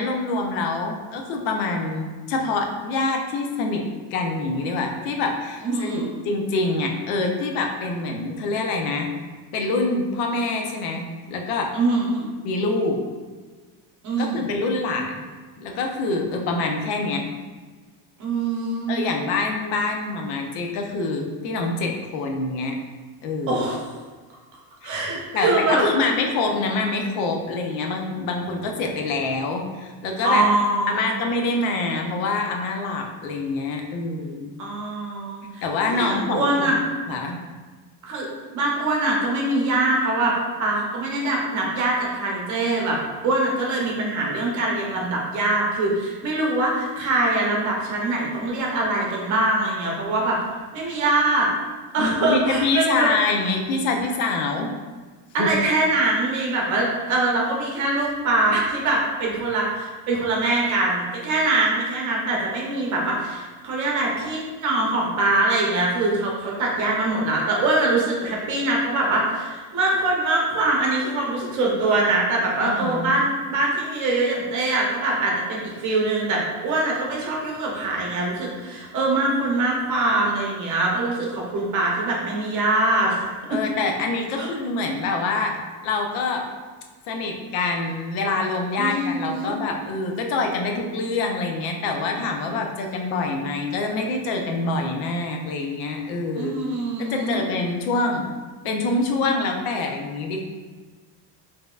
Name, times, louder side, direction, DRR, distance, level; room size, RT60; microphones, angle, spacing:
voice 1, 0.0-3.8 4.1-9.1 9.5-11.7 12.4-13.0 14.2-15.2 15.6-17.2 18.9-22.8 23.2-23.6 24.8-24.9 25.3-30.5 30.9-34.5 35.6-36.7 37.1-37.4 52.0-54.7 55.4-55.5 72.6-73.1 83.5-86.4 87.1-96.6 97.1-98.3 98.6-100.4, left 3 dB, 80° left, 2 dB, 0.8 m, -25 dB
voice 2, 5.6-6.1 11.7-12.3 14.0-14.5 18.2-19.0 23.5-23.8 24.8-25.8 30.2-31.1 34.6-35.6 35.9-36.8 38.0-38.3 38.5-40.3 40.6-43.0 43.2-50.4 50.7-51.5 51.9-53.1 55.3-83.6 84.4-84.5 88.8-89.5 96.3-97.4, right 2 dB, 35° right, -2 dB, 0.8 m, -23 dB
5.2 x 2.9 x 2.3 m, 1.4 s
cardioid pair, 170°, 49 cm